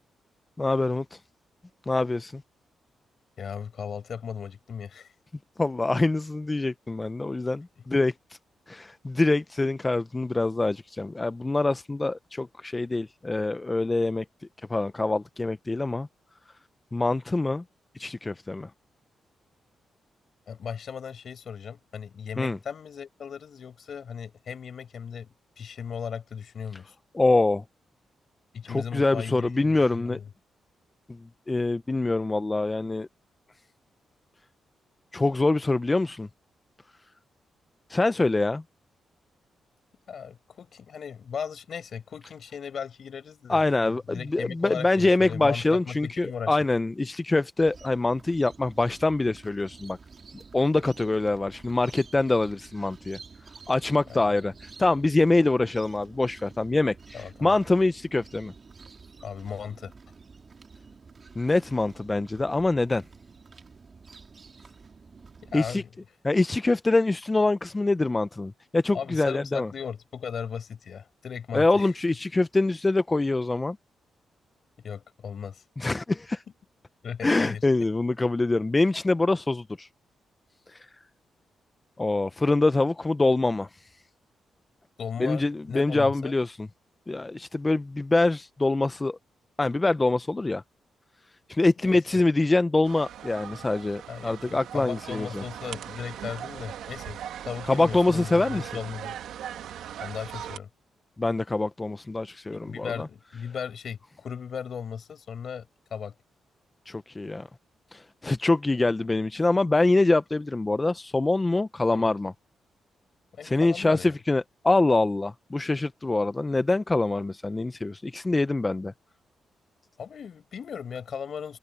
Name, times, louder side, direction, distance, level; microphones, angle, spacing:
voice 1, 0.6-1.2 1.9-2.4 5.6-8.1 8.7-14.2 14.7-16.1 16.9-17.6 18.0-18.7 22.4-22.6 27.1-27.6 28.7-30.2 31.1-31.2 31.5-33.1 35.1-36.3 37.9-38.6 43.5-50.0 50.5-53.2 53.7-58.5 61.4-63.0 65.5-65.8 66.2-69.7 71.5-73.8 75.8-76.4 77.2-79.9 80.7-80.9 82.0-83.7 85.2-86.5 87.1-89.2 89.6-90.6 91.5-95.4 97.7-98.7 101.2-103.1 106.9-107.5 107.9-112.3 113.4-118.9, left 2 dB, 20° left, 0.6 m, -25 dB
voice 2, 3.4-5.1 20.5-25.3 25.6-27.0 28.5-30.3 40.1-46.6 54.1-54.3 57.1-57.5 59.2-59.9 65.4-65.9 68.9-71.9 74.8-75.9 77.0-77.9 85.0-86.3 91.8-92.0 94.1-99.2 100.0-100.7 102.5-106.1 111.9-112.1 113.3-114.2 120.0-121.6, left 7 dB, 60° left, 5.2 m, -37 dB
sound 1, 47.6-65.8, right 4 dB, 40° right, 3.0 m, -50 dB
sound 2, 92.8-100.6, right 10 dB, 90° right, 1.8 m, -39 dB
cardioid pair, 85°, 0 cm